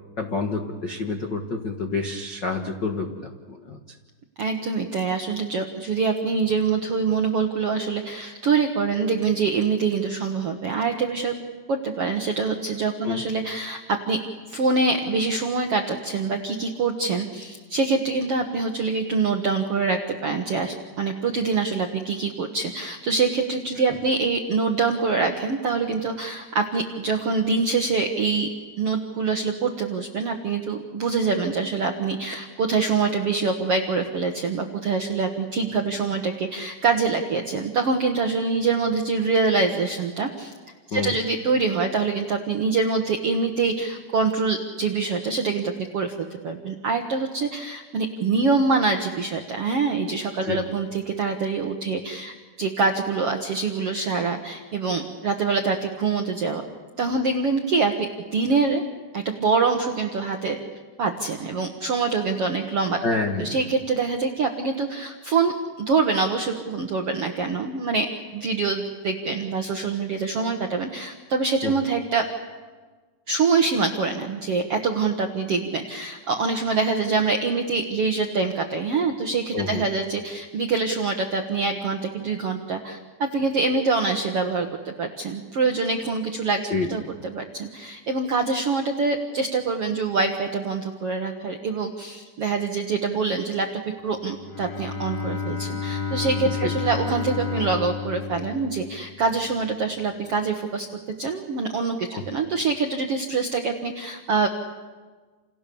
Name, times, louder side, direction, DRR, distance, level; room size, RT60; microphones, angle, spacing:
voice 1, 0.2-3.8 13.0-13.2 40.9-41.1 50.4-50.6 63.0-63.6 71.6-71.7 79.5-79.8 86.7-86.9 96.6-96.7 102.1-102.2, left 3 dB, 85° left, 3 dB, 0.9 m, -28 dB
voice 2, 4.4-11.3 11.7-14.2 14.5-28.5 28.8-40.5 40.9-56.6 57.0-58.8 59.1-60.6 61.0-63.0 63.4-68.1 68.3-72.3 73.3-86.6 86.9-100.9 101.2-104.5, right 4 dB, 70° right, 3 dB, 1.4 m, -25 dB
Bowed string instrument, 94.3-99.2, left 5 dB, 55° left, 5.3 m, -30 dB
29.0 x 29.0 x 7.0 m, 1.4 s
omnidirectional pair, 4.8 m